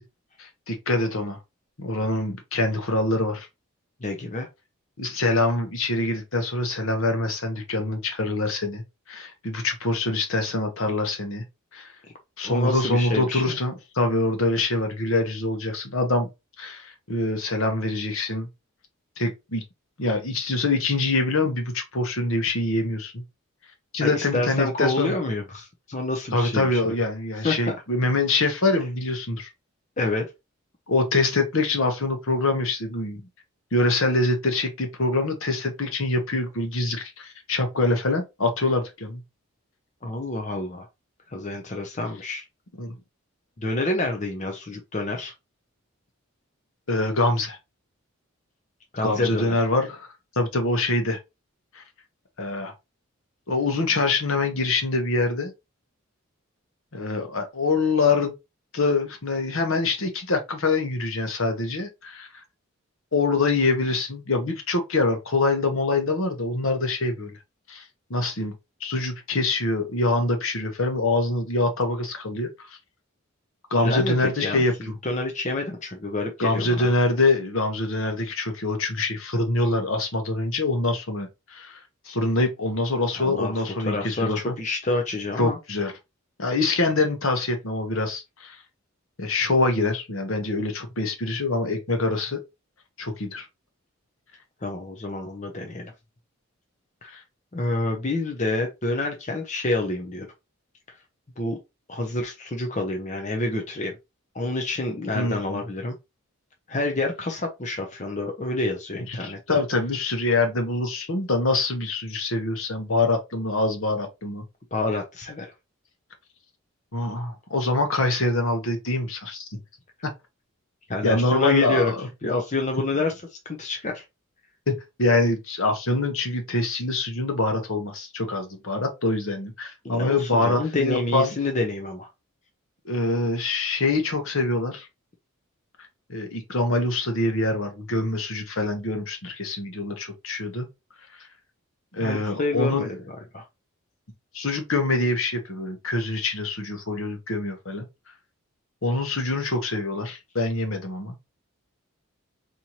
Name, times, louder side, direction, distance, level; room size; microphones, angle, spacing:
voice 1, 0.4-1.4 1.8-3.5 5.0-8.8 9.1-11.4 11.7-11.9 12.4-16.3 16.6-18.5 19.2-19.6 20.0-23.2 23.9-25.1 26.3-29.5 30.9-33.3 33.7-39.2 42.8-43.0 46.9-47.6 49.0-50.1 50.4-51.2 51.7-51.8 52.4-52.7 53.5-55.5 56.9-58.3 58.7-62.3 63.1-67.4 67.7-67.8 68.1-68.5 68.8-72.7 73.7-74.7 76.4-81.8 82.0-84.5 85.4-85.9 86.4-88.6 89.2-92.4 93.0-93.5 97.1-97.2 105.1-105.6 109.1-114.4 116.9-119.6 121.0-122.0 124.7-131.3 132.8-134.9 136.1-140.7 141.2-141.3 141.9-142.9 144.3-147.8 148.8-151.1, left 2 dB, 70° left, 1.1 m, -25 dB
voice 2, 4.0-4.5 12.4-13.6 24.0-26.9 27.4-27.7 30.0-30.3 40.0-40.9 41.3-42.4 43.6-45.3 48.9-49.6 73.8-76.9 83.2-83.5 83.8-85.6 94.6-95.9 97.0-97.2 97.5-100.3 101.4-101.6 101.9-104.0 104.3-106.0 106.7-109.6 114.7-115.5 120.9-121.9 122.2-123.1 123.5-124.0 129.8-132.1 142.0-143.4, left 2 dB, 35° left, 0.6 m, -28 dB
4.3 x 2.8 x 3.0 m
head